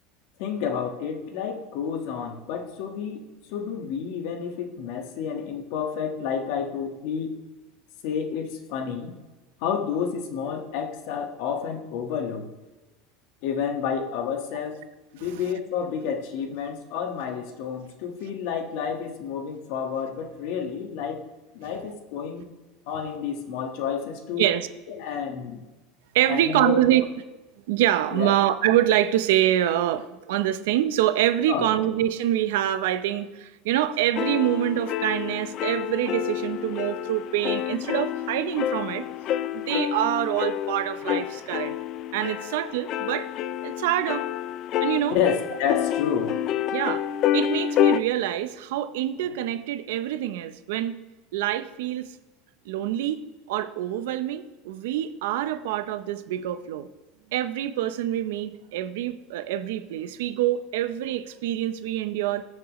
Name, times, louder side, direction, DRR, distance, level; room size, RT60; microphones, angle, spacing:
voice 1, 0.4-7.3 8.0-9.1 9.6-12.5 13.4-14.8 15.2-21.2 21.5-22.5 22.9-24.5 24.9-25.6 26.3-26.8 28.1-28.3 31.5-31.8 45.1-46.4, left 7 dB, 60° left, 4 dB, 1.5 m, -30 dB
voice 2, 26.1-27.0 27.7-39.1 39.5-41.8 42.1-43.3 43.6-44.3 44.8-45.2 46.7-47.1 47.3-51.0 51.3-52.1 52.6-53.2 53.5-56.9 57.3-62.4, right 12 dB, 80° right, 11 dB, 0.7 m, -25 dB
sound 1, 34.1-48.0, left 11 dB, 40° left, 0.4 m, -28 dB
20.5 x 7.3 x 3.1 m, 1.1 s
supercardioid pair, 155°, 0 cm